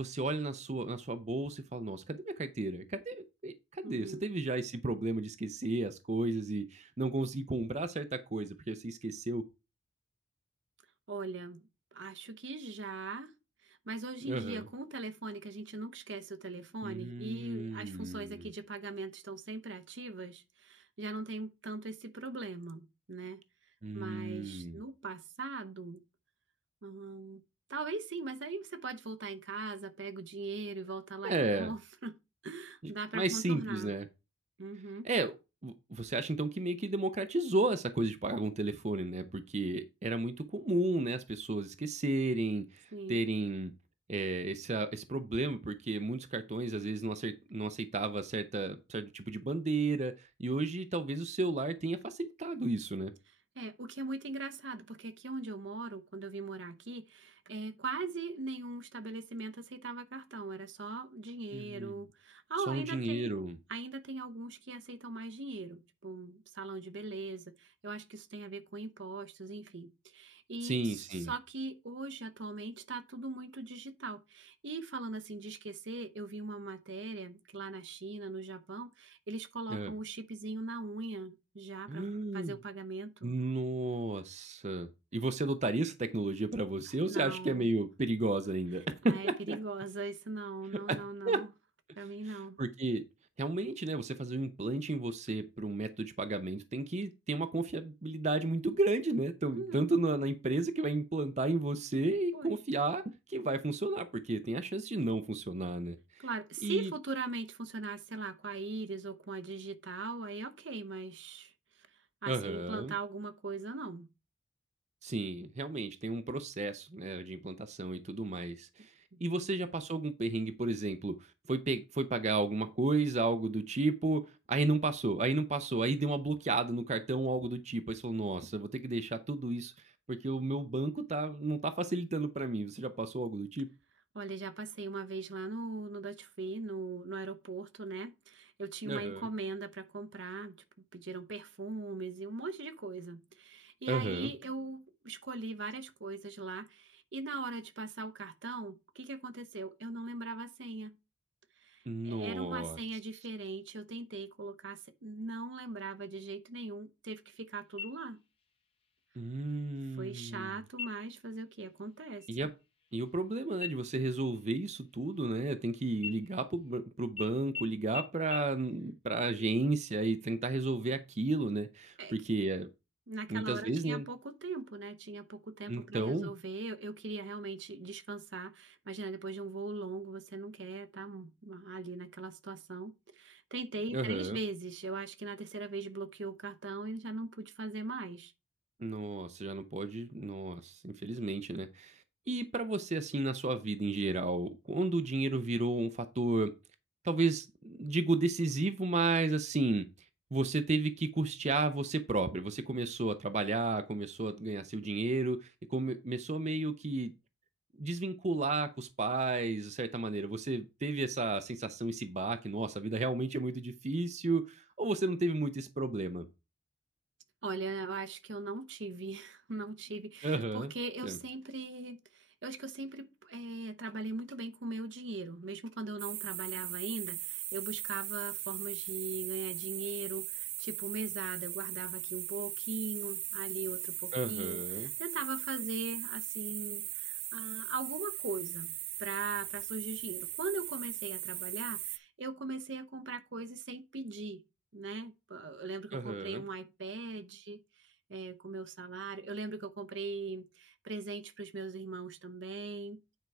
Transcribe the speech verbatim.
Você olha na sua na sua bolsa e fala: "Nossa, cadê minha carteira? Cadê e cadê?". Você Uhum. teve já esse problema de esquecer as coisas e não conseguir comprar certa coisa, porque você esqueceu? Olha, acho que já, mas hoje em dia Aham. com o telefone que a gente nunca esquece o telefone, e as funções aqui Hum. de pagamento estão sempre ativas, já não tenho tanto esse problema, né. Mas Hum. no passado, hum, talvez sim, mas aí você pode voltar em casa, pega o dinheiro e volta lá e É. compra. E Dá pra mais simples, contornar. né. Uhum. É, vo você acha então que meio que democratizou essa coisa de pagar com o telefone, né, porque era muito comum, né, as pessoas esquecerem, Sim. terem, eh, essa esse problema, porque muitos cartões às vezes não acer não aceitava certa certo tipo de bandeira, e hoje talvez o celular tenha facilitado isso, né. É, o que é muito engraçado, porque aqui onde eu moro, quando eu vim morar aqui, eh, quase nenhum estabelecimento aceitava cartão, era só dinheiro. Hum, Ah, só um ainda tem dinheiro. ainda tem alguns que aceitam mais dinheiro, tipo um salão de beleza, eu acho que isso tem a ver com impostos, enfim. E Sim, sim. só que hoje, atualmente, está tudo muito digital. E falando assim de esquecer, eu vi uma matéria que lá na China, no Japão, eles colocam Hã. o chipzinho na unha, já para fazer o pagamento. Nossa. E você adotaria essa tecnologia pra você ou você acha que é Não. meio perigosa ainda? Ah, é perigosa, isso não, não, não, não, pra mim não. Porque, realmente, né, você fazer um implante em você por um método de pagamento tem que ter uma confiabilidade muito grande, né, tan tanto Uhum. na na empresa que vai implantar em você e Pois. confiar que vai funcionar, porque tem a chance de não funcionar, né. Claro, se E futuramente funcionasse, sei lá, com a íris ou com a digital, aí ok, mas assim, implantar Aham. alguma coisa não. Sim, realmente tem um processo, né, de implantação e tudo mais. E você já passou algum perrengue, por exemplo, foi pe foi pagar alguma coisa, algo do tipo, aí não passou, aí não passou, aí deu uma bloqueada no cartão ou algo do tipo, aí você falou: "Nossa, eu vou ter que deixar tudo isso, porque o meu banco tá não tá facilitando pra mim". Você já passou algo do tipo? Olha, já passei uma vez lá no no Duty Free, no no aeroporto, né, eu tinha uma Aham. encomenda pra comprar, tipo, pediram perfumes e um monte de coisa. E aí Aham. eu escolhi várias coisas lá, e na hora de passar o cartão, o que que aconteceu? Eu não lembrava a senha. E era uma senha Nossa. diferente, eu tentei colocar a se não lembrava de jeito nenhum, teve que ficar tudo lá. Foi Hum. chato, mas fazer o quê? E Acontece. a e o problema, né, de você resolver isso tudo, né, tem que ligar para o ban para o banco, ligar pra pra agência e tentar resolver aquilo, né, É que porque, eh, naquela muitas hora vezes, tinha né pouco tempo, né, tinha pouco tempo pra Então resolver, eu eu queria realmente descansar, imagina depois de um voo longo, você não quer estar ali naquela situação. Tentei três Aham. vezes, eu acho que na terceira vez bloqueou o cartão e já não pude fazer mais. Nossa, já não pode nossa, infelizmente, né. E pra você, assim, na sua vida em geral, quando o dinheiro virou um fator, talvez, digo decisivo, mas, assim, você teve que custear você própria, você começou a trabalhar, começou a ganhar seu dinheiro e come começou meio que desvincular com os pais, de certa maneira, você teve essa sensação, esse baque: "Nossa, a vida realmente é muito difícil", ou você não teve muito esse problema? Olha, eu acho que eu não tive, não tive, Aham, porque eu é. sempre eu acho que eu sempre, eh, trabalhei muito bem com o meu dinheiro, mesmo quando eu não trabalhava ainda, eu buscava formas de ganhar dinheiro, tipo mesada, eu guardava aqui um pouquinho, ali outro pouquinho, Aham. tentava fazer, assim, ah, alguma coisa pra pra surgir dinheiro. Quando eu comecei a trabalhar, eu comecei a comprar coisas sem pedir, né, eu lembro que eu comprei Aham. um iPad, eh, com o meu salário, eu lembro que eu comprei presente para os meus irmãos também.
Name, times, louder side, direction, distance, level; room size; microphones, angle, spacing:
voice 1, 0.0-9.4 14.2-14.6 16.8-18.5 23.8-24.8 31.2-31.7 32.8-34.1 35.0-35.3 35.6-43.7 44.1-53.1 61.5-62.0 62.7-63.6 70.6-71.3 79.7-79.9 81.9-82.6 83.2-89.6 90.9-91.0 91.2-91.4 92.3-93.0 93.4-106.2 106.6-106.9 112.3-112.9 115.0-118.9 119.2-129.7 130.1-133.7 138.9-139.3 143.9-144.3 151.9-152.8 159.2-160.5 162.3-162.5 162.9-172.7 173.3-174.1 175.7-176.3 183.9-184.4 188.8-196.5 197.0-199.8 200.3-207.1 207.8-216.2 220.2-220.7 221.0-221.2 234.1-234.9 245.9-246.4, right 2 dB, 35° right, 0.6 m, -33 dB
voice 2, 3.8-4.2 11.1-11.6 11.9-13.3 13.6-23.4 23.9-26.0 26.8-27.4 27.7-32.2 32.4-33.9 34.6-35.1 42.9-43.2 53.6-63.4 63.7-82.1 82.3-83.3 87.1-87.7 89.1-91.5 92.0-92.6 99.5-100.0 102.3-102.6 106.2-111.5 112.2-114.1 119.1-119.5 134.1-140.5 140.9-151.0 151.6-158.2 160.0-162.5 172.0-172.1 173.1-188.3 217.4-238.7 239.0-244.4 244.7-253.0, right 3 dB, 70° right, 0.8 m, -40 dB
sound 1, 157.8-158.4 158.8-158.9 159.5-160.0 160.7-161.2 161.6-161.9 162.2-163.3 163.6-165.6 166.0-166.8 167.2-167.3 167.5-167.6 167.9-168.0 168.3-168.4, left 5 dB, 30° left, 0.9 m, -42 dB
sound 2, 226.0-242.0, right 18 dB, 90° right, 0.4 m, -38 dB
9.3 x 4.5 x 4.7 m
head